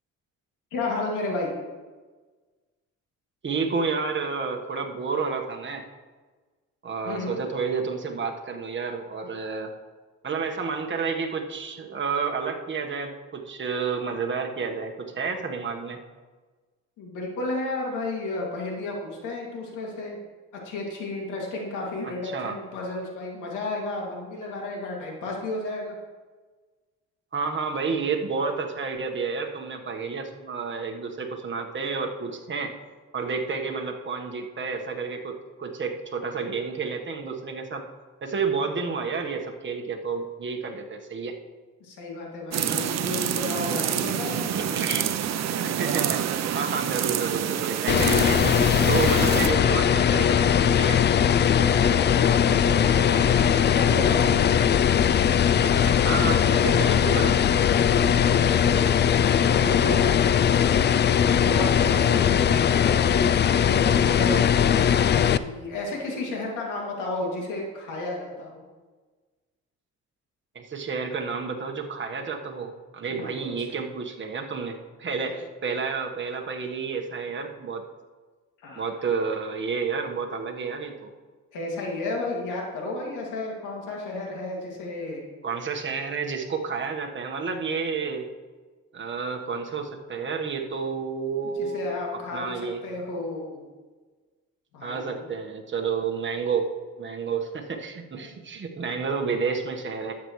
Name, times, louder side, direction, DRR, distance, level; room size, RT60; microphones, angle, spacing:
voice 1, 0.7-1.5 7.0-7.4 17.0-20.2 20.5-26.0 41.8-45.0 50.9-54.4 57.7-60.5 61.3-64.7 65.4-68.6 73.1-73.8 75.2-75.4 78.6-78.9 81.5-85.2 91.4-93.7 94.7-95.3 98.1-98.3, left 2 dB, 90° left, -2 dB, 2.5 m, -33 dB
voice 2, 3.4-5.8 6.8-9.7 10.2-16.0 22.2-22.6 27.3-32.7 33.1-37.8 38.2-41.4 44.5-45.1 45.6-46.2 46.5-48.4 48.9-51.0 55.6-57.4 70.5-77.8 78.7-81.1 85.4-88.3 88.9-91.9 92.3-92.8 94.8-96.7 97.0-100.1, right 5 dB, 40° right, 2 dB, 1.4 m, -30 dB
sound 1, 42.5-49.5, right 9 dB, 60° right, 0.7 m, -27 dB
sound 2, 47.9-65.4, left 8 dB, 35° left, 0.4 m, -20 dB
12.5 x 8.4 x 3.2 m, 1.3 s
cardioid pair, 90°, 30 cm